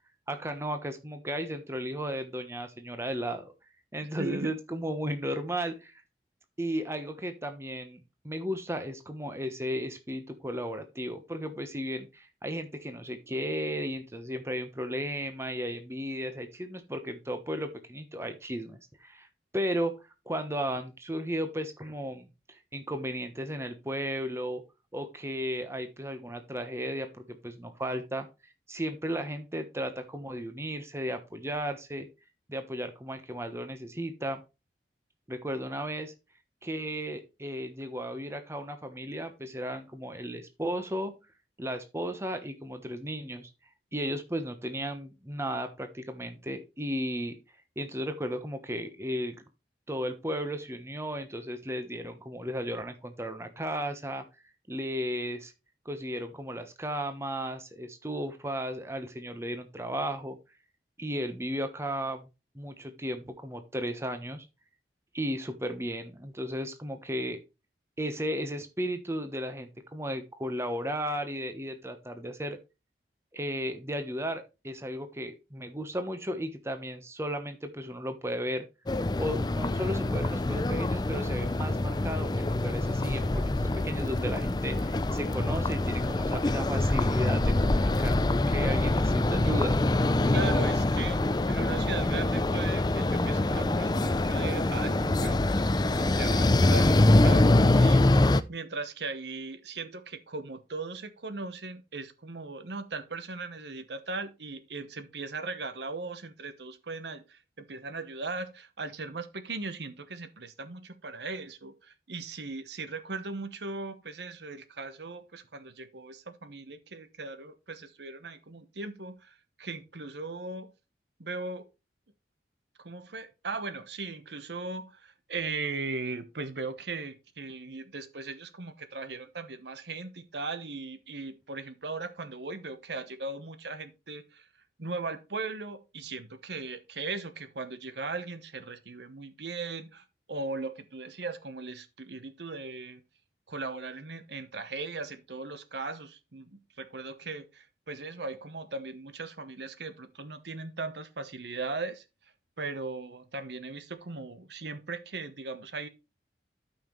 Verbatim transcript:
Acá no, acá es como que, ay, se entró el hijo de doña señora de lado. Entonces Sí, es como muy normal. Y algo que también me gusta es como ese espíritu colaborativo, porque pues si bien hay gente que no se quiere y entonces siempre hay un problema y hay envidias, hay chismes, porque en todo pueblo pequeñito hay chismes, pero cuando han surgido pues como inconvenientes en el pueblo o que hay pues alguna tragedia, porque pues no falta, siempre la gente trata como de unirse, de apoyarse, de apoyar como al que más lo necesita. Recuerdo una vez que eh, llegó a vivir acá una familia, pues eran como el esposo, la esposa y como tres niños. Y ellos pues no tenían nada prácticamente. Y, y entonces recuerdo como que eh, todo el pueblo se unió, entonces les dieron como, les ayudaron a encontrar una casa, les consiguieron como las camas, estufas, al señor le dieron trabajo. Y él vivió acá mucho tiempo, como tres años y súper bien. Entonces, como que ese, ese espíritu de la gente como de colaborar y de, y de tratar de hacer, eh, de ayudar, es algo que me gusta mucho y que también solamente pues uno lo puede ver, o no solo se puede ver en los pueblos pequeños, pero se ve más marcado en lugares así, en pueblos pequeños donde la gente se conoce y tiene como esa, esa facilidad de comunicar que alguien necesita ayuda. claro, es que en una ciudad grande puede que te empieces a hablar mucho de, ay, pues, ya uno puede hablar. Mientras que ahí siento que como todos se conocen, es como, no, tal persona necesita tal y, y se empieza a regar la voz, entre todos pueden, ay- empiezan a ayudar. Al ser más pequeño siento que se presta mucho para eso. Y sí, sí recuerdo mucho, pues eso, el caso, pues cuando llegó esta familia y que quedaron, pues estuvieron ahí como un tiempo, que incluso veo. ¿Cómo fue? Ah, bueno, sí, incluso eh, pues veo que, que después ellos como que trajeron también más gente y tal, y, y por ejemplo ahora cuando voy veo que ha llegado mucha gente nueva al pueblo y siento que, que eso, que cuando llega alguien se recibe muy bien, o lo que tú decías, como el espíritu de colaborar en, en tragedias, en todos los casos. Mm, Recuerdo que pues eso, hay como también muchas familias que de pronto no tienen tantas facilidades, pero también he visto como siempre que, digamos, hay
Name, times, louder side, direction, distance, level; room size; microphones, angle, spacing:
voice 1, 0.3-3.5 3.9-6.0 6.6-19.3 19.5-19.9 20.3-24.6 24.9-28.3 28.7-32.1 32.5-34.4 35.3-36.1 36.6-41.1 41.6-43.5 43.9-47.4 47.8-49.4 49.9-54.2 54.7-55.5 55.8-60.4 61.0-62.3 62.5-64.5 65.1-67.4 68.0-72.6 73.3-78.6 79.2-88.2 88.5-89.8, equal, 15° right, 1.1 m, -35 dB
voice 2, 4.2-4.5 90.3-120.7 121.2-121.7 122.8-134.5 134.8-143.0 143.5-152.0 152.6-155.9, right 3 dB, 75° right, 1.1 m, -38 dB
sound 1, 78.9-98.4, left 2 dB, 25° left, 0.5 m, -25 dB
13.0 x 5.6 x 3.1 m
head